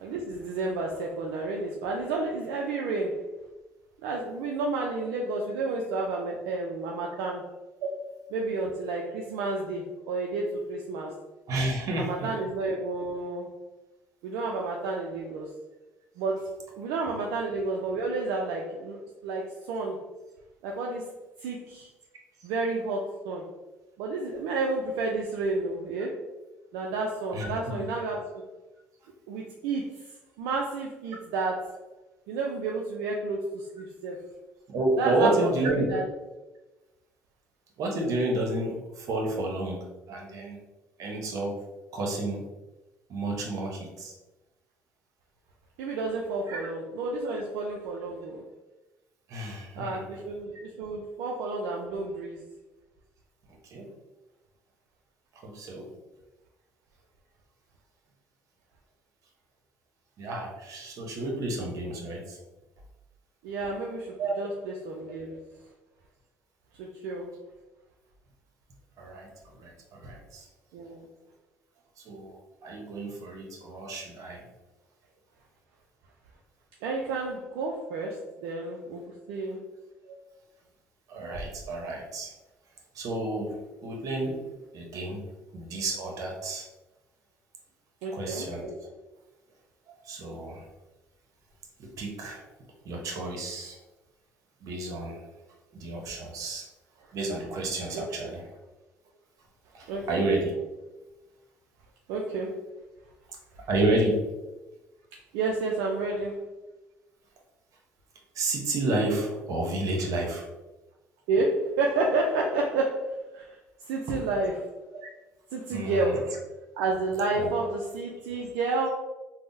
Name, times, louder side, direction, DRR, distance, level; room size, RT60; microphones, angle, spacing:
voice 1, 0.0-3.2 4.0-7.5 8.3-11.2 12.0-13.5 14.2-15.5 16.2-20.0 20.6-21.1 21.4-21.9 22.4-23.5 24.0-26.2 26.7-28.4 29.3-29.9 30.4-31.7 32.3-34.2 35.0-35.5 35.7-36.0 45.8-48.4 49.8-52.4 63.4-65.4 66.8-67.3 70.7-71.1 76.8-79.6 88.0-88.5 97.9-98.3 99.9-100.3 102.1-102.6 105.3-106.4 111.3-113.6 113.8-114.7 115.5-116.3 116.8-118.9, right 3 dB, 80° right, -1 dB, 0.3 m, -30 dB
voice 2, 11.5-12.3 27.3-27.8 34.7-35.9 37.8-40.6 41.0-41.5 41.9-42.4 43.1-44.1 46.5-46.6 49.3-50.2 53.7-53.9 55.4-55.9 60.2-62.4 64.2-64.4 69.0-70.5 72.0-74.5 80.1-80.2 81.1-82.3 82.9-83.5 83.8-84.4 84.7-85.2 85.5-86.6 88.1-88.8 90.0-90.6 91.8-92.4 92.8-93.8 94.6-95.2 95.7-96.7 97.1-98.5 99.7-100.6 103.7-104.2 108.3-110.5 114.1-114.2 114.9-115.1 115.7-116.2 117.3-117.6, right 2 dB, 60° right, 1 dB, 0.8 m, -30 dB
3.5 x 2.0 x 2.6 m, 1.1 s
hypercardioid pair, 60°, 6 cm